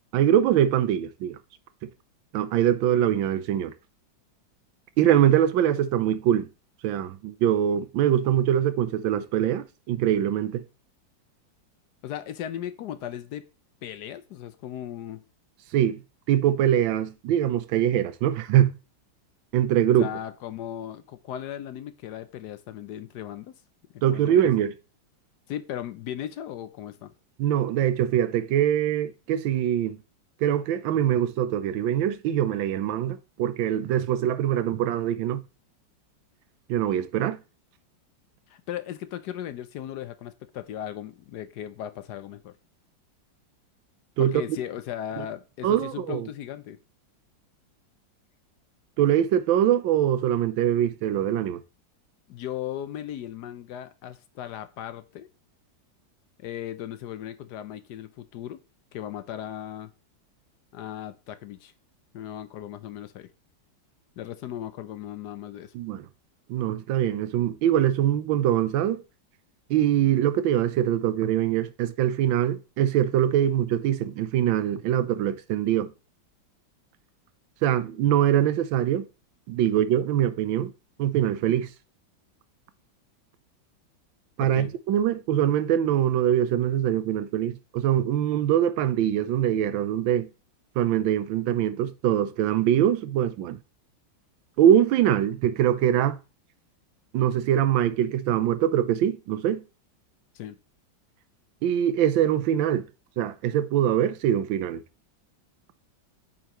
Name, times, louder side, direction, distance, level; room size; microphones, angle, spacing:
voice 1, 0.1-1.4 1.8-1.9 2.3-3.7 5.0-6.5 6.8-10.6 15.7-16.0 16.3-18.8 19.5-20.1 24.0-24.7 27.4-30.0 30.4-35.4 36.7-37.4 44.2-44.3 45.6-46.3 49.0-51.6 65.7-66.0 66.5-69.0 69.7-75.9 77.6-79.1 79.5-80.7 81.0-81.7 84.4-90.3 90.8-93.6 94.6-96.2 97.1-99.6 101.6-102.9 103.2-104.8, right 10 dB, 90° right, 1.4 m, -23 dB
voice 2, 12.0-13.4 13.8-15.2 20.0-23.5 24.1-24.5 25.5-27.1 38.5-42.5 44.2-46.8 52.3-55.3 56.4-58.6 58.9-59.9 60.7-61.7 62.1-63.3 64.2-65.7 84.4-84.7 100.3-100.6, left 11 dB, 70° left, 1.1 m, -37 dB
9.0 x 5.7 x 3.0 m
omnidirectional pair, 2.0 m